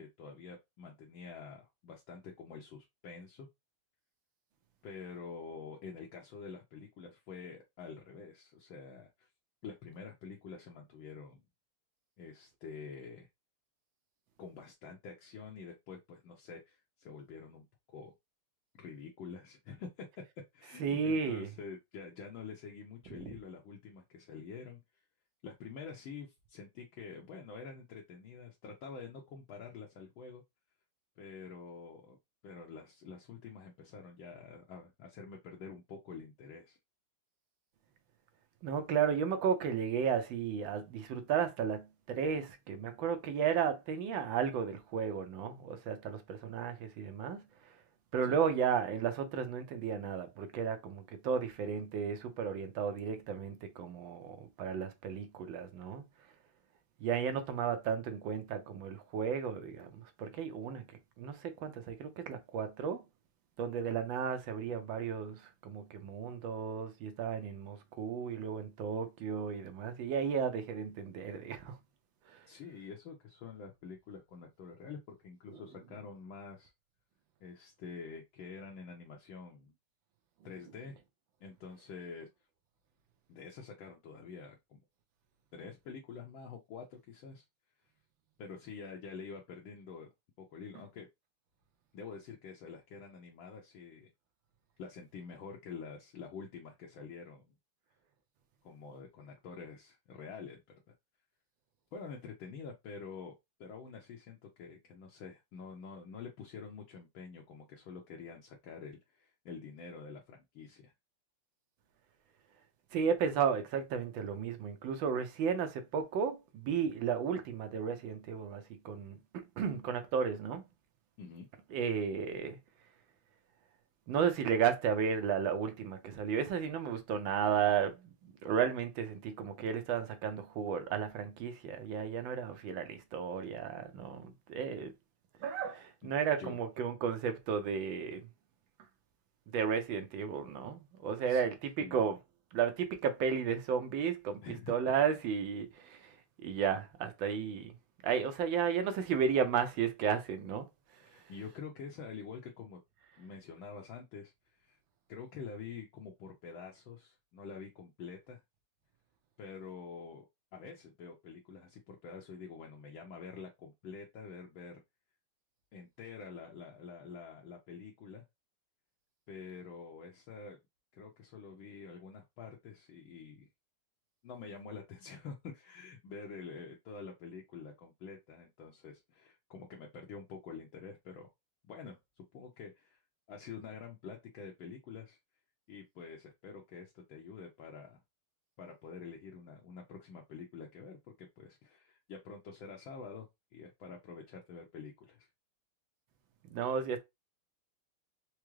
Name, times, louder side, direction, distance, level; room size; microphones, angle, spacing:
voice 1, 0.0-3.5 4.8-9.3 9.6-11.4 12.2-13.3 14.4-18.1 18.8-20.1 20.5-24.8 25.4-30.4 31.2-32.2 32.4-36.8 48.2-48.4 72.5-76.7 77.4-79.7 80.4-81.0 81.4-82.3 83.3-84.8 85.5-87.4 88.4-90.1 90.5-91.1 91.9-94.1 94.8-97.4 98.6-100.6 100.9-101.0 101.9-103.3 103.6-110.9 121.2-121.5 136.0-136.1 136.4-136.6 141.3-141.4 141.8-142.1 144.4-144.7 151.1-152.8 153.2-154.3 154.6-154.8 155.1-158.4 159.4-160.3 160.5-164.8 165.7-168.2 169.3-170.6 170.9-173.5 174.2-181.3 181.6-182.0 182.3-183.0 183.3-185.2 185.7-188.0 188.6-191.0 191.4-195.3, left 5 dB, 75° left, 1.4 m, -47 dB
voice 2, 20.8-21.5 38.6-47.4 48.1-56.0 57.0-60.8 61.2-63.0 63.6-71.8 75.5-75.6 112.9-120.6 121.7-122.6 124.1-134.9 135.4-138.2 139.5-142.2 142.5-144.4 144.7-146.1 146.4-147.7 148.0-150.7 196.5-197.0, right 7 dB, 70° right, 1.3 m, -33 dB
4.8 x 2.1 x 3.0 m
omnidirectional pair, 2.4 m